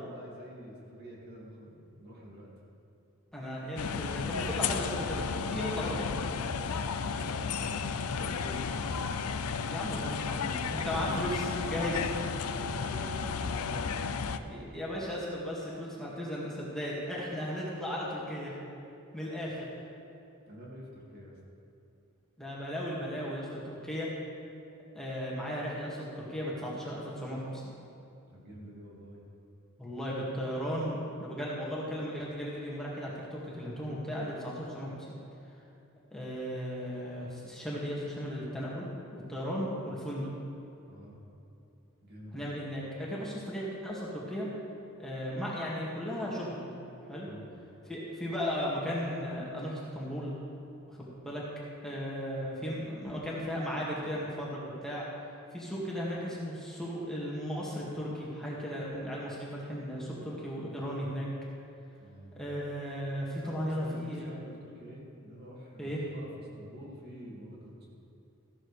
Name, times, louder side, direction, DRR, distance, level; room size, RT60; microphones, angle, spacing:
voice 1, 0.0-2.5 7.1-9.0 12.6-14.7 20.5-21.4 28.3-29.2 40.9-41.2 42.0-42.6 47.2-47.5 62.0-62.3 63.4-67.9, equal, 45° right, -4 dB, 2.3 m, -47 dB
voice 2, 3.3-6.1 9.6-12.2 14.5-18.6 19.1-19.7 22.4-24.1 24.9-27.7 29.8-35.0 36.1-40.3 42.3-44.5 45.0-46.7 47.1-47.3 47.9-50.3 50.9-51.4 51.8-55.1 55.5-61.3 62.3-64.3 65.8-66.0, equal, ahead, -7 dB, 1.9 m, -36 dB
sound 1, 3.8-14.4, left 5 dB, 85° left, 0.5 m, -33 dB
14.5 x 12.5 x 3.3 m, 2.8 s
head